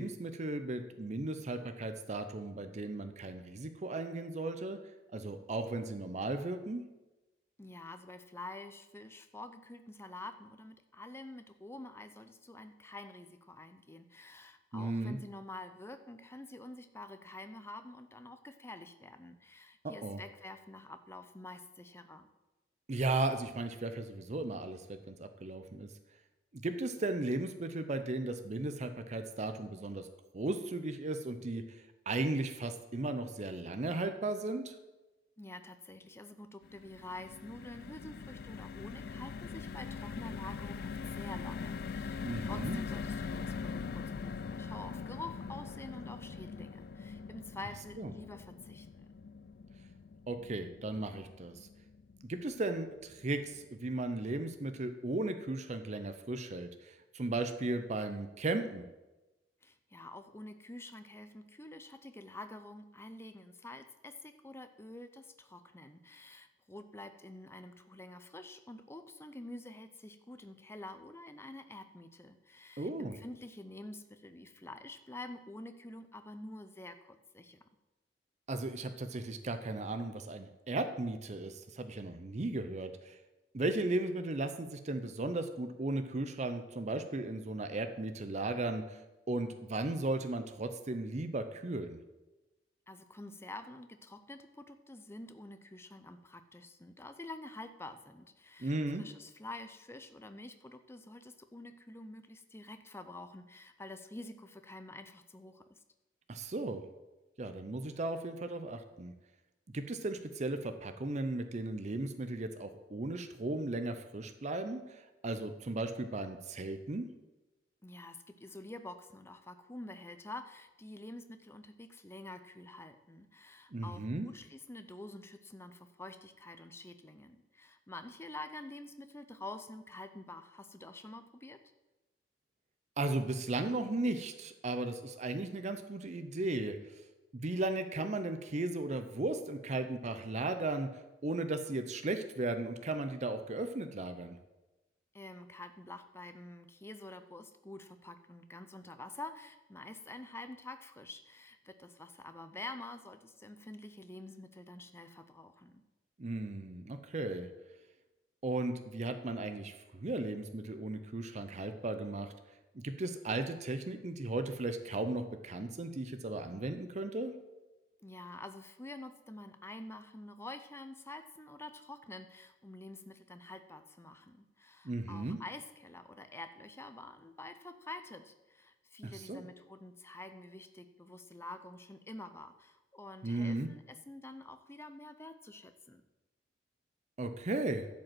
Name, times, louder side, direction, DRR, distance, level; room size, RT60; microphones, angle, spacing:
voice 1, 0.0-4.8 5.1-6.8 14.7-15.2 19.8-20.2 22.9-25.9 26.5-30.1 30.3-34.8 42.2-42.8 48.0-48.1 50.3-51.7 52.3-58.8 72.8-73.2 78.5-83.2 83.5-89.0 89.3-92.0 98.6-99.0 106.3-106.8 107.4-109.1 109.7-117.1 123.7-124.3 133.0-137.0 137.3-140.9 141.2-144.4 156.2-157.5 158.4-162.3 162.7-167.3 174.8-175.4 179.0-179.4 183.2-183.7 187.2-187.9, right 2 dB, 40° right, 8 dB, 0.6 m, -36 dB
voice 2, 7.6-22.3 35.4-49.1 59.6-77.6 92.9-105.8 117.8-131.6 145.1-155.8 168.0-186.0, left 2 dB, 15° left, 9 dB, 0.6 m, -48 dB
sound 1, 36.6-52.9 53.3-53.5 53.7-54.0, left 5 dB, 60° left, 0.4 m, -42 dB
11.5 x 5.2 x 7.7 m, 1.1 s
head